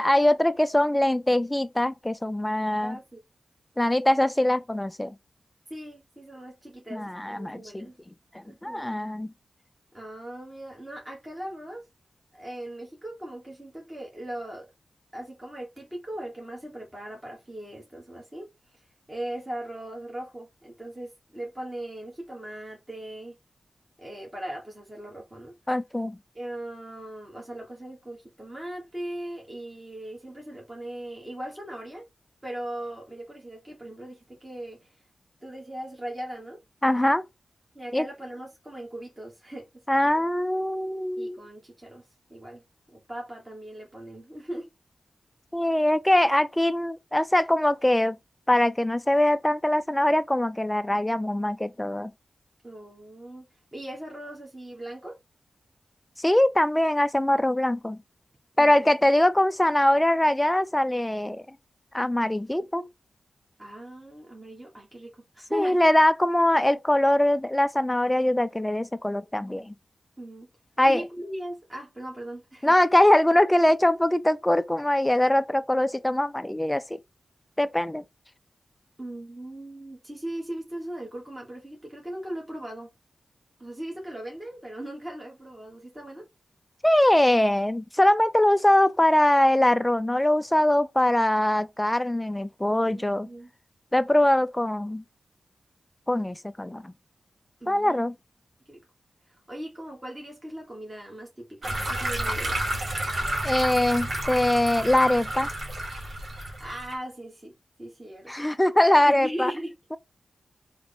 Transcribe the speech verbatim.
Hay otros que son lentejitas, que son más Ah, sí. planitas, esas sí las conoces. Sí, sí, son más chiquitas. Ah, Son muy más buenas. chiquitas. Ah, Ah, mira, no, acá el arroz en México como que siento que lo, así como el típico, el que más se prepara para fiestas o así, es arroz rojo. Entonces le ponen jitomate eh, para pues hacerlo rojo, ¿no? ok. Ah, o sea, lo cocen con jitomate y siempre se le pone igual zanahoria, pero me dio curiosidad que, por ejemplo, dijiste que tú decías rallada, ¿no? Ajá. Y acá Y- lo ponemos como en cubitos, así chiquitos. ah, Y con chícharos, igual. O papa también le ponen. sí, es que aquí, o sea, como que para que no se vea tanto la zanahoria, como que la rayamos más que todo. Oh. ¿Y es arroz así blanco? Sí, también hacemos arroz blanco. Pero el Mm. que te digo con zanahoria rallada sale amarillita. Ah, amarillo. Ay, qué rico. Sí, le da como el color, la zanahoria ayuda a que le dé ese color también. Mm. Oye, Hay, ¿cuál días? Ah, perdón, perdón. no, es que hay algunos que le echan un poquito de cúrcuma y agarra otro colorcito más amarillo y así. Depende. Mm, sí, sí, sí he visto eso del cúrcuma, pero fíjate, creo que nunca lo he probado. O sea, sí he visto que lo venden, pero nunca lo he probado. ¿Sí está bueno? Eh, solamente lo he usado para el arroz, no lo he usado para carne ni pollo. Mm, Lo he probado con, con ese color. Para el mm, arroz. qué rico. Oye, ¿cómo cuál dirías que es la comida más típica? Así de donde eres. Este, la arepa. Ah, sí, sí, sí, cierto. La arepa. Sí.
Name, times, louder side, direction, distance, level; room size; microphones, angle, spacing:
voice 1, 0.0-3.0 3.8-5.1 6.9-7.9 8.3-9.3 25.7-26.2 36.8-37.2 37.9-38.0 39.9-41.4 45.5-48.2 48.5-52.1 56.2-58.0 58.6-61.4 61.9-62.9 65.5-69.7 70.8-71.0 72.6-77.0 77.6-78.0 86.8-93.3 93.9-95.0 96.1-96.9 97.7-98.1 103.4-105.5 108.3-109.5, left 1 dB, 15° left, 0.4 m, -22 dB
voice 2, 2.8-3.2 5.7-8.0 8.4-8.9 9.9-11.9 12.3-14.7 15.1-18.5 18.7-18.8 19.1-23.3 24.0-25.5 26.3-32.0 32.4-35.0 35.4-36.6 37.7-39.7 40.1-40.2 41.2-42.0 42.3-42.6 42.9-44.7 52.6-53.4 53.7-55.2 58.6-58.9 63.6-65.8 70.2-70.5 70.8-72.7 79.0-82.9 83.6-86.3 92.8-93.5 97.6-98.0 98.7-98.8 99.3-102.6 106.6-107.5 107.8-108.5 109.0-109.7, right 1 dB, 20° right, 1.4 m, -39 dB
sound 1, 101.6-106.9, right 1 dB, 60° right, 1.1 m, -30 dB
3.5 x 2.2 x 3.7 m
cardioid pair, 55°, 0 cm